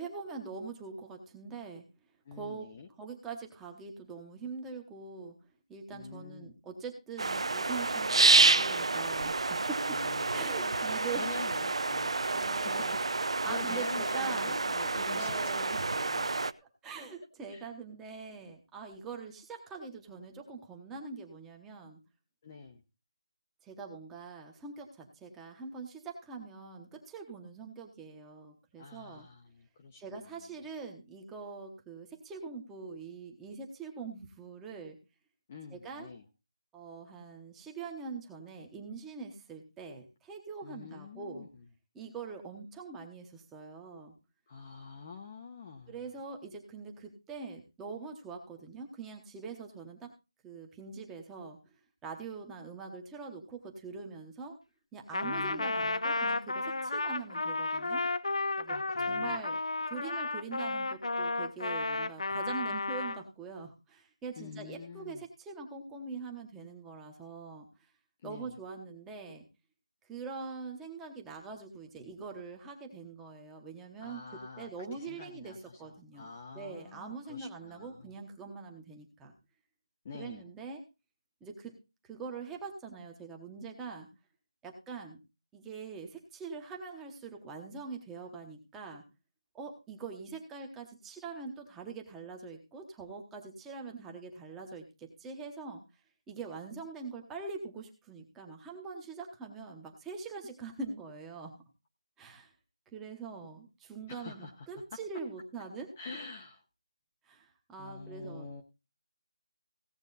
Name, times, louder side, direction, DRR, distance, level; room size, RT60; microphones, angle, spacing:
voice 1, 0.0-1.8 2.3-2.7 3.0-5.4 5.7-10.0 10.3-11.3 12.3-13.0 13.4-14.6 15.1-15.9 16.8-22.0 23.6-29.3 30.0-35.0 35.7-36.1 36.7-41.5 41.9-44.2 45.9-50.1 50.4-51.6 52.0-54.6 54.9-58.0 58.6-58.8 59.1-59.6 59.9-67.7 68.2-69.4 70.0-76.3 76.5-79.3 80.1-80.8 81.4-81.7 82.0-84.1 84.6-85.2 85.5-89.0 89.5-95.8 96.3-101.6 102.2-102.5 102.9-105.9 107.2-108.6, right 4 dB, 5° right, 2 dB, 1.0 m, -43 dB
voice 2, 2.2-2.9 5.9-6.5 9.9-10.8 11.2-12.1 12.5-15.7 15.9-16.5 17.5-17.7 22.4-22.8 28.8-30.5 35.5-36.2 40.6-41.6 44.5-46.0 55.2-55.9 58.7-59.4 64.4-65.2 68.2-68.6 74.0-78.1 80.0-80.5 104.1-104.7 106.0-106.6 107.8-108.6, left 5 dB, 20° left, 3 dB, 0.8 m, -46 dB
sound 1, 7.2-16.5, right 3 dB, 65° right, 0.7 m, -28 dB
Trumpet, 55.1-63.2, left 3 dB, 75° left, 0.7 m, -33 dB
16.5 x 8.0 x 4.1 m, 0.29 s
figure-of-eight pair, 175°, 3 cm